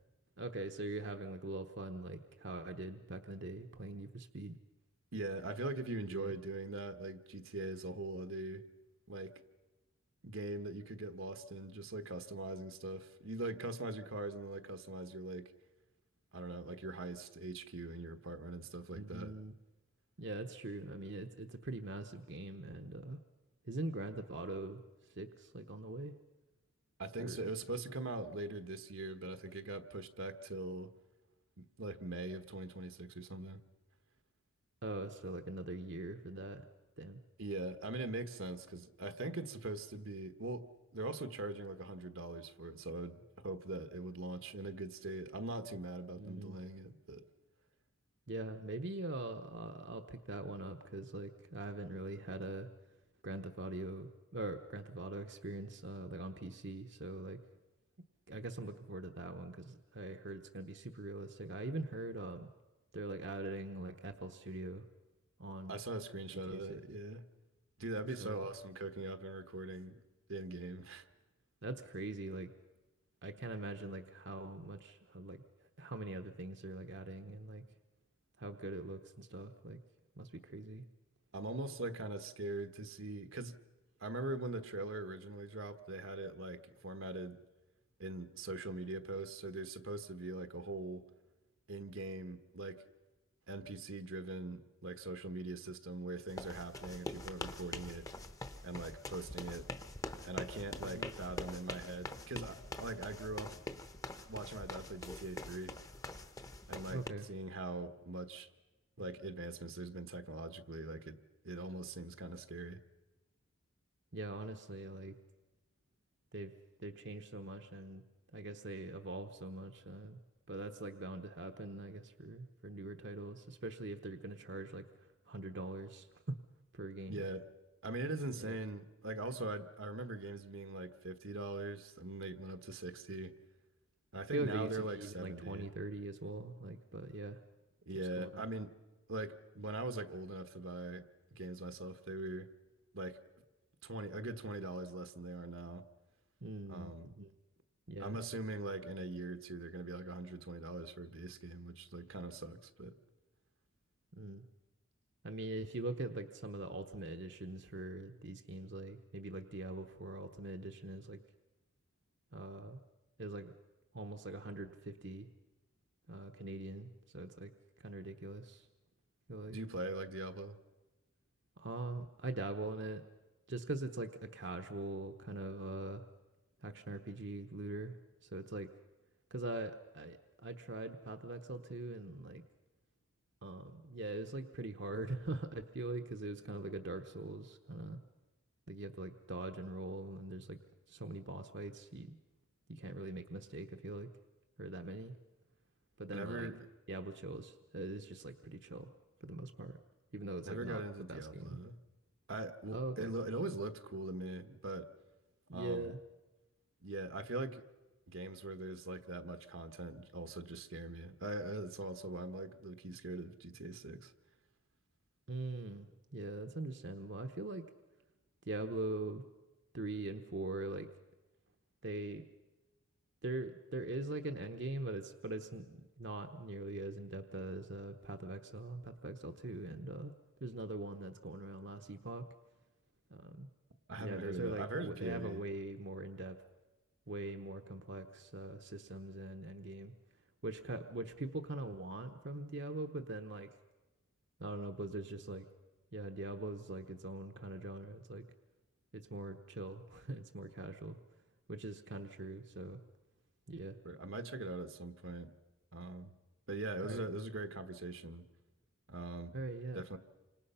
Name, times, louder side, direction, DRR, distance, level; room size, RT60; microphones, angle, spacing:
voice 1, 0.4-4.6 6.1-6.3 18.9-19.5 20.2-23.2 23.6-24.8 25.1-26.1 27.2-27.4 34.8-36.6 37.0-37.2 46.2-46.6 48.3-52.7 53.2-57.4 58.3-62.5 62.9-64.9 65.4-65.8 66.5-66.8 68.2-68.5 71.6-72.5 73.2-77.6 78.4-79.8 80.2-80.8 100.8-101.1 106.9-107.3 114.1-115.1 116.3-116.5 116.8-118.0 118.3-120.2 120.5-126.4 126.7-127.3 128.4-128.6 134.3-137.4 138.2-138.5 146.4-147.3 147.9-148.2 154.1-154.4 155.2-161.2 162.3-162.8 163.2-163.5 163.9-165.3 166.1-167.5 167.8-168.7 169.3-169.6 171.6-173.0 173.5-176.1 176.6-178.0 178.2-178.7 179.3-182.4 183.4-188.0 188.7-190.6 190.9-192.2 192.7-194.1 194.6-195.1 196.0-196.5 196.9-199.0 199.2-199.8 200.1-200.8 201.1-201.6 202.7-203.1 205.5-206.0 215.3-217.6 218.4-219.2 219.7-220.9 221.8-222.3 223.2-230.1 230.4-232.2 233.1-233.5 234.0-236.4 237.1-239.9 240.4-243.5 244.4-245.5 245.9-248.2 248.9-251.0 251.5-252.8 253.5-253.8 256.9-257.1 259.3-259.8, right 2 dB, 60° right, 6 dB, 1.0 m, -43 dB
voice 2, 5.1-8.6 9.1-9.3 10.2-15.5 16.3-19.3 27.0-30.9 31.6-33.6 37.4-47.2 65.7-67.2 67.8-70.0 70.3-71.0 81.3-83.6 84.0-87.4 88.0-91.0 91.7-92.8 93.5-98.1 98.6-99.7 100.2-103.6 104.3-105.7 106.7-107.0 107.3-108.5 109.0-111.2 111.4-112.8 127.1-127.4 127.8-133.3 134.1-135.7 137.9-138.7 139.1-141.1 141.3-142.5 142.9-143.2 143.8-145.8 146.7-147.1 148.0-153.0 169.5-170.6 196.1-196.7 200.4-201.8 202.3-204.9 205.5-205.9 206.8-207.6 208.1-214.1 233.9-235.4 253.8-255.3 255.7-256.2 256.5-258.3 258.9-259.3 259.7-260.0, right 2 dB, 80° right, 9 dB, 1.4 m, -42 dB
sound 1, 96.3-107.1, left 2 dB, 15° left, 0.9 m, -45 dB
28.5 x 26.0 x 5.7 m, 1.1 s
head